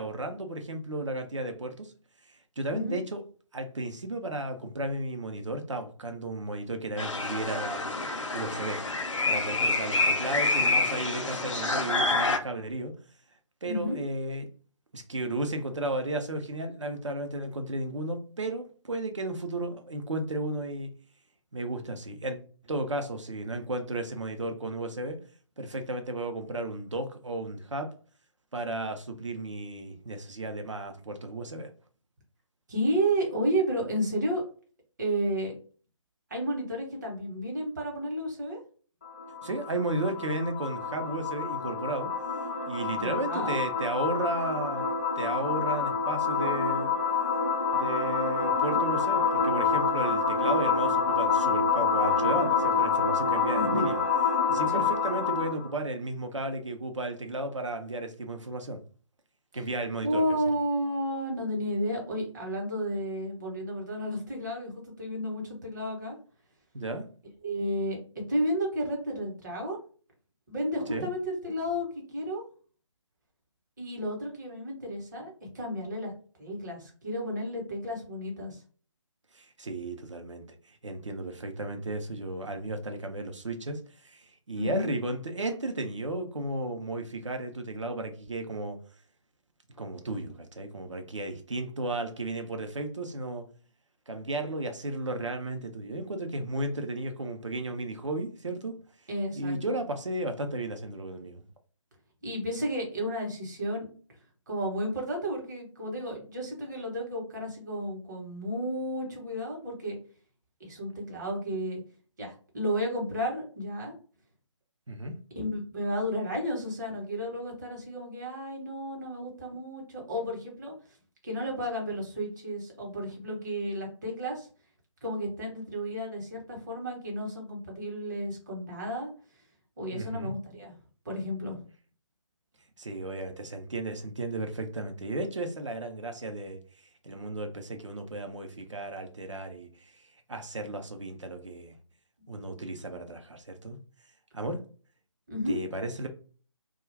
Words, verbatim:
ahorrando, por ejemplo, la cantidad de puertos. Yo también, de Ujú. hecho, al principio para comprarme mi monitor estaba buscando un monitor que también tuviera U S B para poder utilizar los teclados y el mouse ahí directamente al monitor y utilizar el cablerío. Pero Ujú. eh, es que lo hubiese encontrado habría sido genial. Lamentablemente no encontré ninguno, pero puede que en un futuro encuentre uno y me guste así. En todo caso, si no encuentro ese monitor con U S B, perfectamente puedo comprar un dock o un hub para suplir mi necesidad de más puertos U S B. ¿Qué? Oye, pero en serio, eh, ¿hay monitores que también vienen para ponerle U S B? Sí, hay monitores que vienen con hub U S B incorporado y literalmente te, ¡Wow! te ahorra te ahorran espacio de, de puerto U S B, porque por ejemplo el teclado y el mouse ocupan súper poco ancho de banda, ¿cierto? La información que envían es Ujú. mínima. Así Sí. perfectamente pueden ocupar el mismo cable que ocupa el teclado para enviar ese tipo de información, que envía el monitor, quiero decir. Oh, no tenía idea. Hoy, hablando de, volviendo, perdón, a los teclados, que justo estoy viendo muchos teclados acá. ¿Ya? eh, estoy viendo que Red Dead Dragon vende Sí. justamente el teclado que quiero. Y lo otro que a mí me interesa es cambiarle las teclas. Quiero ponerle teclas bonitas. Sí, totalmente. Entiendo perfectamente eso. Yo al mío hasta le cambié los switches. Y es Ujú. rico, ent- es entretenido como modificar tu teclado para que quede como, como tuyo, ¿cachai? Como para que quede distinto al que viene por defecto, sino cambiarlo y hacerlo realmente tuyo. Yo encuentro que es muy entretenido, es como un pequeño mini hobby, ¿cierto? Y yo Exacto. la pasé bastante bien haciéndolo conmigo. Y pienso que es una decisión como muy importante porque, como te digo, yo siento que lo tengo que buscar así con, con mucho cuidado porque es un teclado que ya, lo voy a comprar ya Ujú. y me me va a durar años. O sea, no quiero luego estar así como que, ay, no, no me gusta mucho. O, por ejemplo, que no le pueda cambiar los switches. O, por ejemplo, que las teclas como que estén distribuidas de cierta forma que no son compatibles con nada. Uy, eso no me Ujú. gustaría, por ejemplo. Sí, obviamente se entiende, se entiende perfectamente. Y de hecho esa es la gran gracia de el mundo del P C, que uno pueda modificar, alterar y hacerlo a su pinta lo que uno utiliza para trabajar, ¿cierto? Amor, Ujú. ¿te parece?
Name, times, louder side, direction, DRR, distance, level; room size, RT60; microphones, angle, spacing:
voice 1, 0.0-1.9 2.3-3.2 3.5-7.8 8.3-8.8 9.2-12.9 13.6-14.5 14.9-20.9 21.5-25.2 25.6-27.9 28.5-31.7 39.4-42.1 42.7-44.9 45.2-46.9 47.7-54.0 54.5-58.8 59.5-60.4 66.7-67.1 70.9-71.1 79.3-88.8 89.8-93.5 94.1-98.7 99.4-101.4 114.9-115.2 129.9-130.3 132.8-136.6 137.0-141.8 142.3-143.8 144.3-144.6 145.5-146.1, right 2 dB, 70° right, 5 dB, 0.7 m, -34 dB
sound 1, 7.0-12.4, left 3 dB, 70° left, 0.6 m, -27 dB
voice 2, 13.7-14.0 32.7-34.4 35.0-35.5 36.3-38.6 43.0-43.6 53.5-53.9 54.7-54.9 60.0-64.7 65.0-66.2 67.4-68.0 68.3-69.8 70.5-72.4 73.8-76.1 76.4-78.6 84.6-84.9 99.1-99.8 102.2-103.9 104.5-110.0 110.6-111.8 112.2-113.9 115.3-120.7 121.2-124.5 125.0-129.1 129.8-130.7 131.0-131.6 145.3-145.6, equal, 35° right, 0 dB, 1.0 m, -32 dB
sound 2, 39.0-55.7, left 5 dB, 25° left, 0.4 m, -27 dB
2.4 x 2.3 x 3.2 m, 0.40 s
figure-of-eight pair, 150°, 16 cm